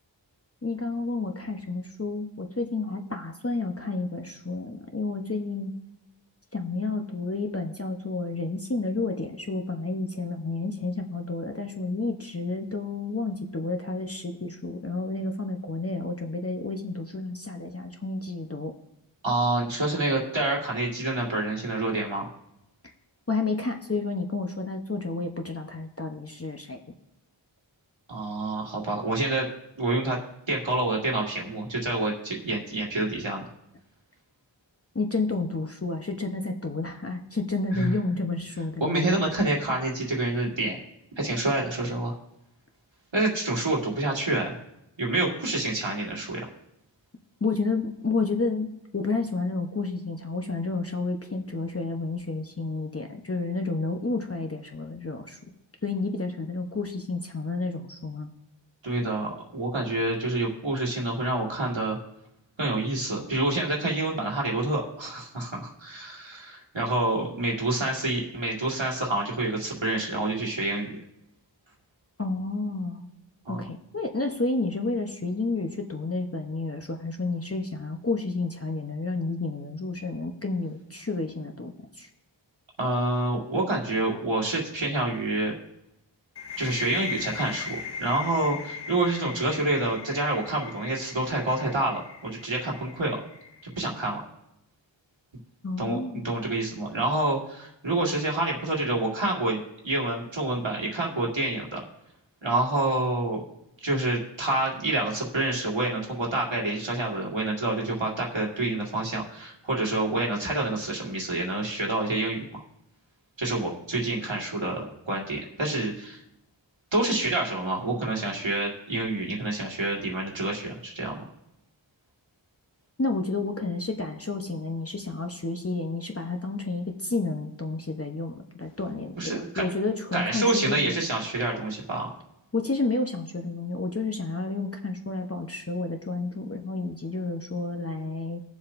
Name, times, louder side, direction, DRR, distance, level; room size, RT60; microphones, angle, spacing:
voice 1, 0.6-5.7 6.5-18.7 23.3-26.8 34.9-39.2 47.4-55.4 55.8-58.3 72.2-73.1 73.5-82.1 95.6-96.2 123.0-130.9 132.5-138.4, left 3 dB, 30° left, 3 dB, 0.8 m, -30 dB
voice 2, 19.2-22.3 28.1-29.5 29.8-30.2 30.5-33.5 37.7-37.9 38.8-40.8 41.2-42.1 43.1-44.6 45.0-46.4 58.8-62.0 62.6-71.0 73.5-73.7 82.8-85.5 86.6-93.2 93.6-94.2 95.8-96.0 96.2-99.6 99.8-101.8 102.4-103.4 103.8-112.6 113.4-116.2 116.9-121.3 129.2-129.6 130.1-132.1, right 2 dB, 75° right, -2 dB, 1.9 m, -27 dB
sound 1, 86.4-93.9, left 6 dB, 60° left, 0.9 m, -39 dB
17.5 x 7.2 x 2.6 m, 0.83 s
wide cardioid pair, 40°, 46 cm